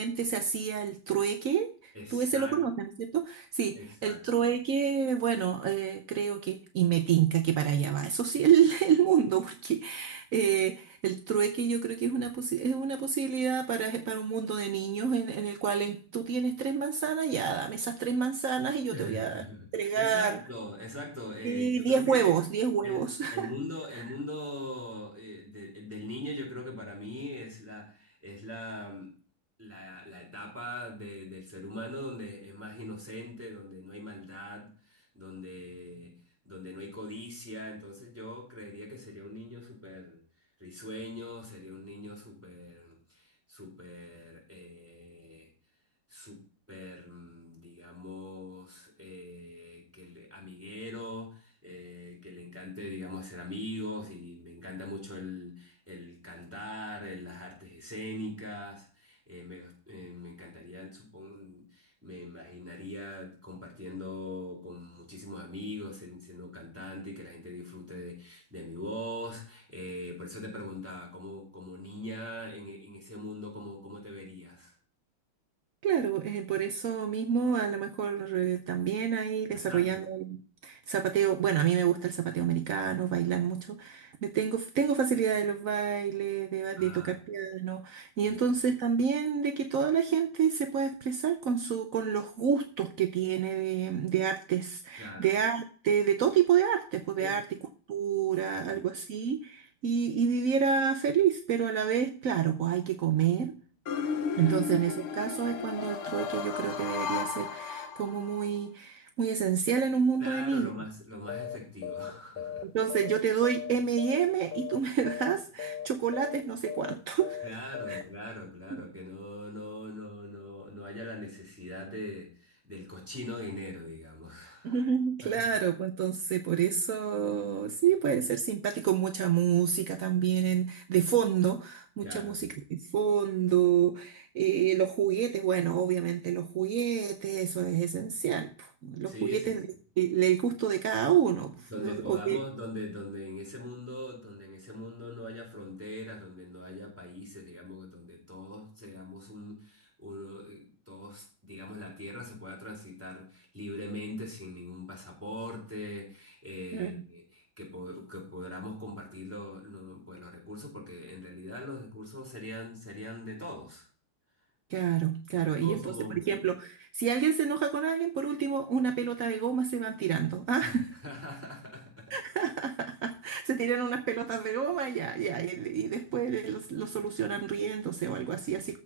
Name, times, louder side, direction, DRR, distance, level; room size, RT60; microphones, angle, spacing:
voice 1, 0.0-3.8 4.0-19.4 19.7-20.4 21.4-23.5 24.0-24.1 75.8-80.4 80.6-97.4 97.9-103.5 104.4-110.7 112.6-117.4 117.9-118.0 118.7-118.8 124.6-139.6 140.0-142.4 156.7-157.0 164.7-170.9 172.1-178.8, right 8 dB, 65° right, 8 dB, 0.8 m, -28 dB
voice 2, 1.9-2.6 3.7-4.5 18.9-22.3 22.8-29.1 29.6-36.2 36.4-40.2 40.6-45.5 46.1-46.4 46.7-74.7 79.5-80.0 86.8-87.2 88.2-88.4 95.0-95.3 97.2-97.4 98.5-98.9 104.4-104.6 110.2-112.7 117.4-124.8 125.2-125.5 132.0-132.5 139.1-139.6 141.7-163.9 165.3-166.4 170.6-170.7 171.0-172.1, left 1 dB, 5° right, -1 dB, 4.7 m, -42 dB
sound 1, 103.9-108.5, left 6 dB, 85° left, 1.9 m, -34 dB
sound 2, 111.3-111.6 111.8-112.1 112.4-113.7 114.0-114.3 114.5-114.8 115.0-115.3 115.6-115.9 116.1-116.4 116.7-116.9 117.2-117.5 117.7-118.0, left 9 dB, 45° left, 1.5 m, -37 dB
14.0 x 4.7 x 5.9 m, 0.40 s
omnidirectional pair, 2.4 m